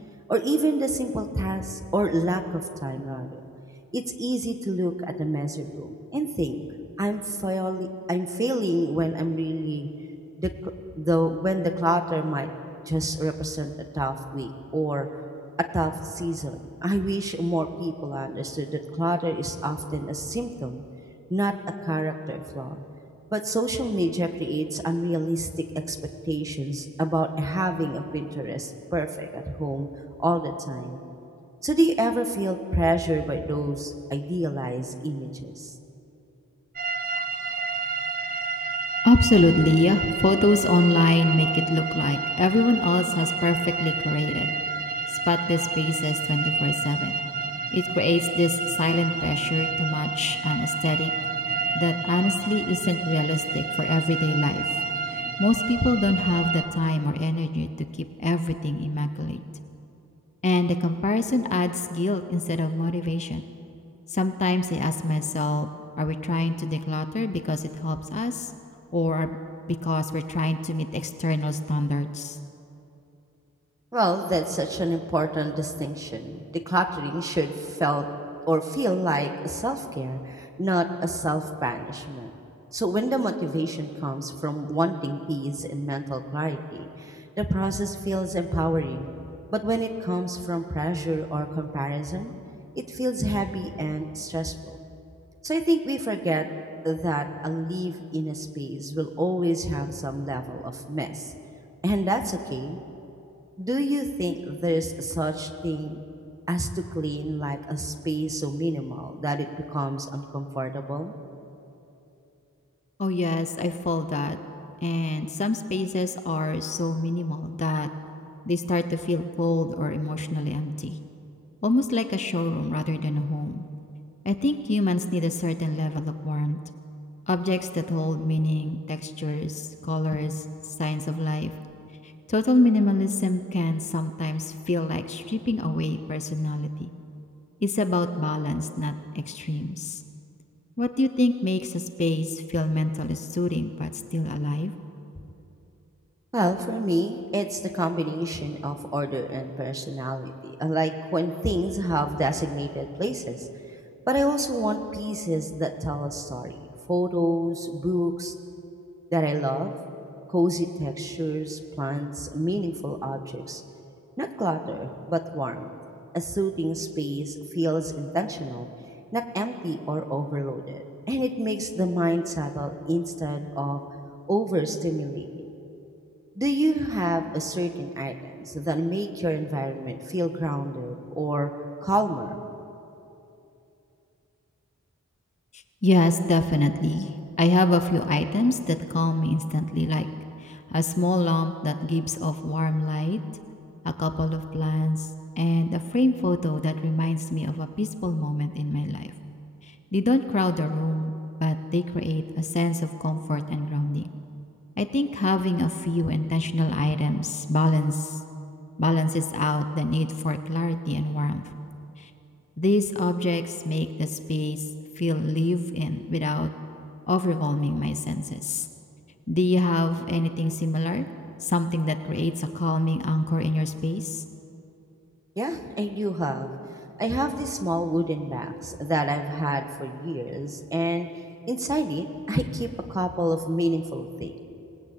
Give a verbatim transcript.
or even the simple task or lack of time rather. It's easy to look at the messy room and think I'm failing, I'm failing when I'm really the, the when the clutter might just represent a tough week or a tough season. I wish more people understood that clutter is often a symptom, not a character flaw. But social media creates unrealistic expectations about having a Pinterest perfect at home all the time. So, do you ever feel pressured by those idealized images? Absolutely. Photos online make it look like everyone else has perfectly curated, spotless spaces twenty-four seven. It creates this silent pressure to match an aesthetic that honestly isn't realistic for everyday life. Most people don't have the time or energy to keep everything immaculate. And the comparison adds guilt instead of motivation. Sometimes I ask myself, are we trying to declutter because it helps us, or because we're trying to meet external standards? Well, that's such an important distinction. Decluttering should felt or feel like a self-care, not a self-banishment. So when the motivation comes from wanting peace and mental clarity, the process feels empowering. But when it comes from pressure or comparison, it feels heavy and stressful. So I think we forget that a live in a space will always have some level of mess. And that's okay. Do you think there's such thing as to clean like a space so minimal that it becomes uncomfortable? Oh, yes, I feel that. And some spaces are so minimal that they start to feel cold or emotionally empty, almost like a showroom rather than a home. I think humans need a certain level of warmth, objects that hold meaning, textures, colors, signs of life. Total minimalism can sometimes feel like stripping away personality. It's about balance, not extremes. What do you think makes a space feel mentally soothing but still alive? Well, for me, it's the combination of order and personality. I like when things have designated places, but I also want pieces that tell a story. Photos, books that I love, cozy textures, plants, meaningful objects. Not clutter, but warmth. A soothing space feels intentional, not empty or overloaded, and it makes the mind settle instead of overstimulated. Do you have a certain items that make your environment feel grounded or calmer? Yes, definitely. I have a few items that calm me instantly, like a small lamp that gives off warm light, a couple of plants, and a framed photo that reminds me of a peaceful moment in my life. They don't crowd the room, but they create a sense of comfort and grounding. I think having a few intentional items balance balances out the need for clarity and warmth. These objects make the space feel lived in without overwhelming my senses. Do you have anything similar? Something that creates a calming anchor in your space? Yeah, I do have. I have these small wooden bags that I've had for years, and inside it, I keep a couple of meaningful things.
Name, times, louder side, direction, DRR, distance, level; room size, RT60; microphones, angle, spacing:
voice 1, 0.3-3.4 3.9-6.6 7.0-9.9 10.4-12.5 12.9-15.1 15.7-20.8 21.3-21.5 21.8-22.8 23.3-25.5 25.9-26.0 26.2-29.9 30.2-31.0 31.6-35.7 73.9-78.0 78.5-82.3 82.7-89.1 89.5-92.3 92.7-94.8 95.4-96.4 96.8-101.3 101.8-102.8 103.6-106.0 106.5-111.1 130.1-130.2 146.3-153.5 154.0-156.6 156.9-158.3 159.1-159.7 160.3-163.6 164.2-165.7 166.1-168.7 169.1-173.8 174.3-175.3 176.3-181.5 181.8-182.4 225.4-226.5 227.0-231.1 231.5-234.4, right 1 dB, 15° right, 7 dB, 1.3 m, -27 dB
sound 1, 36.8-56.6, right 5 dB, 40° right, 1.4 m, -29 dB
voice 2, 39.0-44.5 45.1-47.2 47.7-51.1 51.7-54.7 55.1-57.7 58.0-59.4 60.4-63.5 64.1-65.7 66.0-68.5 68.9-69.4 69.7-72.4 113.0-114.4 114.8-117.9 118.5-121.0 121.6-123.7 124.2-126.6 127.3-130.3 130.8-131.5 132.3-136.9 137.6-140.0 140.8-144.7 185.8-187.1 187.4-190.1 190.4-193.2 193.8-195.1 195.4-199.1 199.9-204.1 204.8-208.2 208.8-211.4 212.0-212.1 212.6-214.6 215.0-216.5 217.1-218.7 219.3-221.1 221.4-224.2, left 2 dB, 30° left, 9 dB, 0.8 m, -25 dB
26.5 x 19.0 x 8.9 m, 2.9 s
head